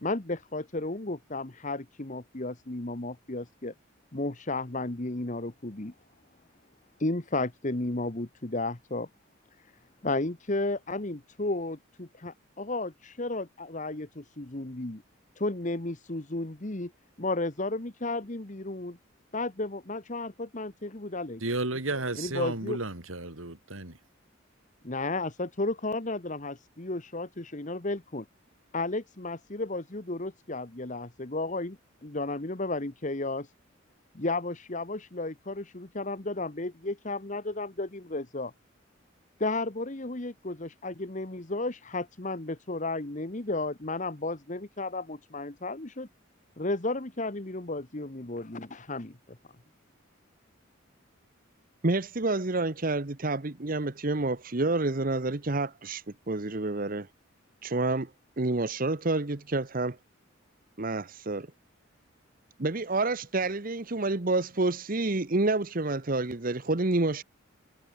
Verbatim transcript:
من به خاطر اون گفتم هر کی مافیاست نیما مافیاست که مهر شهروندی اینا رو کوبید. این فکت نیما بود تو ده تا. و اینکه امین تو تو پ... آقا چرا رأی تو سوزوندی؟ تو نمی سوزوندی ما رضا رو میکردیم بیرون. بعد به من چون حرفات منطقی بود الک دیالوگ هستی یعنی آمبول هم کرده بود دنی. نه اصلا تو رو کار ندارم، هستی و شاتش و اینا رو ول کن. الکس مسیر بازی رو درست کرد. یه لحظه گفت آقا این دانمین رو ببریم کیاس. یواش یواش لایکا رو شروع کردم دادم، بهت یکم ندادم دادیم رضا. درباره یهو یک گذاشت، اگه نمیذاش حتما به تو رأی نمیداد، منم باز نمیکردم، مطمئن‌تر میشد رضا رو میکردیم بیرون بازی رو میبردیم. همین. بفهم. مرسی بازی ران کردی. تبریک میگم به تیم مافیا. رضا نظری که حقش بود بازی رو ببره، چون هم نیماشا رو تارگت کرد هم مهسا رو. ببین آرش دلیل این که اومدی بازپرسی این نبود که من تارگت زدی، خود نیماشا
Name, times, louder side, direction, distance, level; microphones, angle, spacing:
voice 1, 0.0-3.7 4.1-5.9 7.0-9.1 10.0-15.0 15.4-16.9 17.2-19.0 19.3-21.4 22.1-22.8 24.8-28.2 28.7-33.5 34.1-38.5 39.4-46.1 46.6-49.4, left 2 dB, 40° left, 1.5 m, -33 dB
voice 2, 21.4-24.0, right 2 dB, 85° right, 4.0 m, -33 dB
voice 3, 51.8-57.1 57.6-58.1 58.4-60.0 60.8-61.5 62.6-67.2, right 2 dB, 45° right, 1.1 m, -28 dB
head